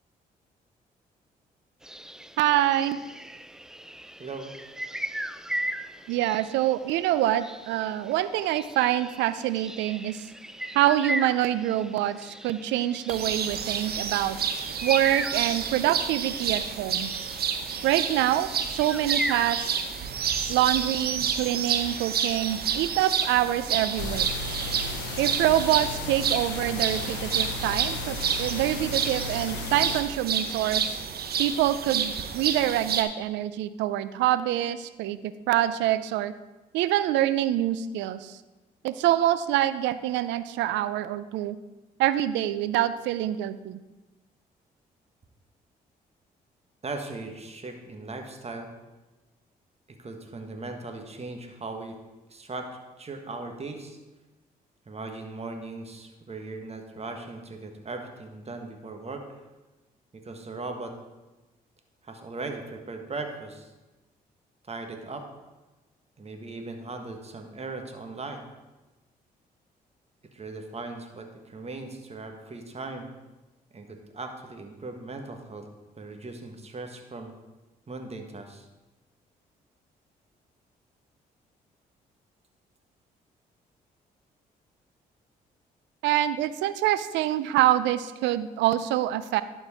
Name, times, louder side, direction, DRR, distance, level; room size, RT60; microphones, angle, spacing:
sound 1, 1.8-20.7, right 1 dB, 5° right, 0.3 m, -38 dB
voice 1, 2.4-3.0 6.1-10.3 10.7-14.4 14.8-17.1 17.8-19.6 20.5-24.3 25.2-31.0 31.4-36.3 36.7-38.4 38.8-41.6 42.0-43.8 86.0-89.4, right 13 dB, 80° right, 14 dB, 0.4 m, -25 dB
voice 2, 4.2-4.5 46.8-48.7 50.0-51.9 52.3-52.7 53.0-54.0 54.9-59.2 60.1-60.9 62.0-63.7 64.6-65.3 66.2-68.4 70.3-73.1 73.7-75.7 76.0-77.3 77.9-78.7, right 3 dB, 35° right, 4 dB, 1.5 m, -38 dB
sound 2, 13.1-33.0, right 7 dB, 60° right, 0.7 m, -30 dB
sound 3, 24.0-30.0, left 4 dB, 80° left, 0.6 m, -35 dB
11.5 x 4.6 x 4.3 m, 1.1 s
supercardioid pair, 55°, 18 cm